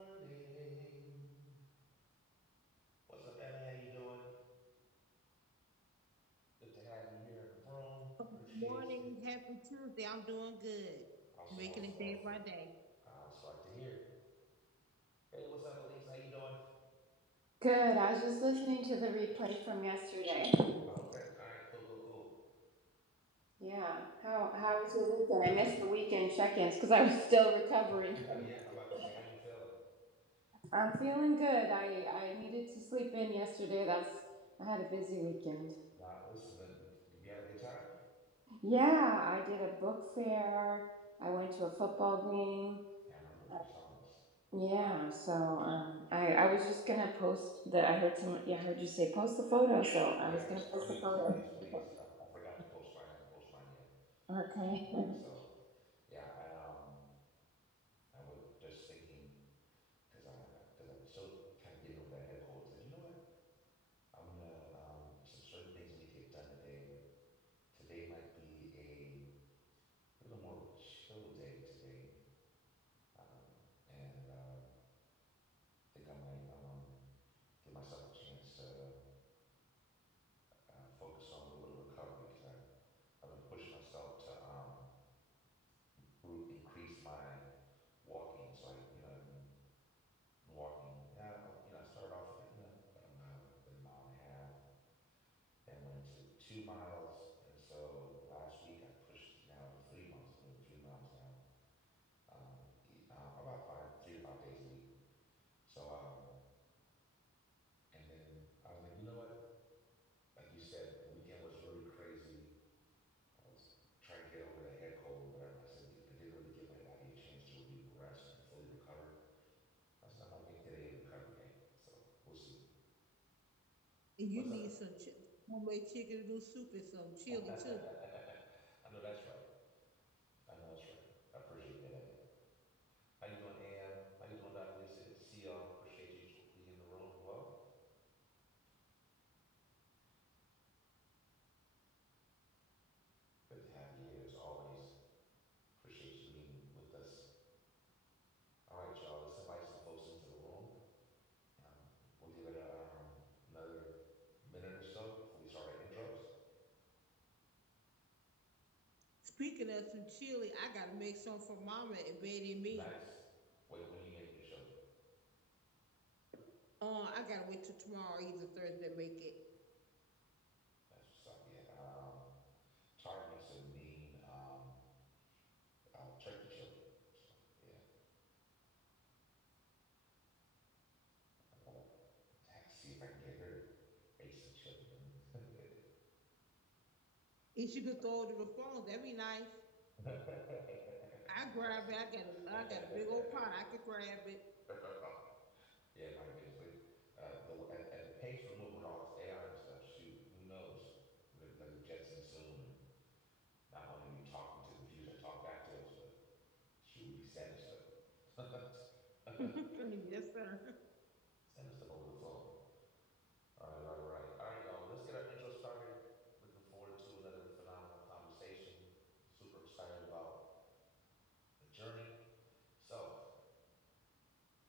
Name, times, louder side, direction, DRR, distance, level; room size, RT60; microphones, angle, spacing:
voice 1, 0.0-1.6 3.1-4.4 6.6-9.1 11.4-12.3 13.0-14.0 15.3-16.7 20.9-22.3 24.5-25.1 27.9-29.7 30.3-30.6 36.0-38.0 43.0-44.2 45.4-45.6 49.7-49.8 50.2-57.0 58.1-59.4 59.7-63.2 64.1-67.0 67.7-69.3 69.7-69.8 70.2-72.1 73.1-73.6 73.9-74.7 75.9-77.0 77.6-79.0 80.7-82.6 83.2-84.9 86.0-89.5 90.4-94.5 95.1-95.3 95.7-101.4 101.9-102.0 102.3-104.8 105.2-106.3 107.9-109.3 110.4-112.5 113.4-113.7 114.0-119.5 120.0-122.6 124.4-124.8 127.3-129.4 129.7-129.8 130.5-131.0 131.3-132.2 132.9-137.5 140.0-140.1 143.5-144.9 145.8-147.3 148.7-150.7 151.6-151.9 152.2-153.2 153.5-153.9 154.4-156.3 162.5-163.2 163.7-164.7 170.9-172.3 172.6-174.8 175.2-175.5 175.9-176.8 177.1-177.8 181.5-181.9 182.4-183.6 184.2-185.8 188.0-188.1 190.0-192.0 192.2-193.5 194.7-195.1 195.5-195.7 195.9-200.9 201.3-202.8 203.1-203.3 203.7-206.1 206.8-207.8 208.1-210.0 211.5-212.5 212.8-212.9 213.6-215.9 216.4-218.8 219.3-220.4 221.6-223.3, right 1 dB, 5° left, -5 dB, 6.4 m, -55 dB
voice 2, 8.5-11.0 11.5-12.7 124.2-127.8 159.4-162.9 166.3-166.4 166.8-169.3 187.5-189.5 191.3-194.4 209.3-210.7, right 2 dB, 50° right, 7 dB, 2.5 m, -45 dB
voice 3, 17.6-20.7 23.6-29.1 30.7-34.2 34.6-35.8 38.5-40.9 41.2-42.8 43.5-43.6 44.5-51.8 54.3-55.2, right 2 dB, 25° right, 7 dB, 1.7 m, -35 dB
24.5 x 20.0 x 8.9 m, 1.3 s
head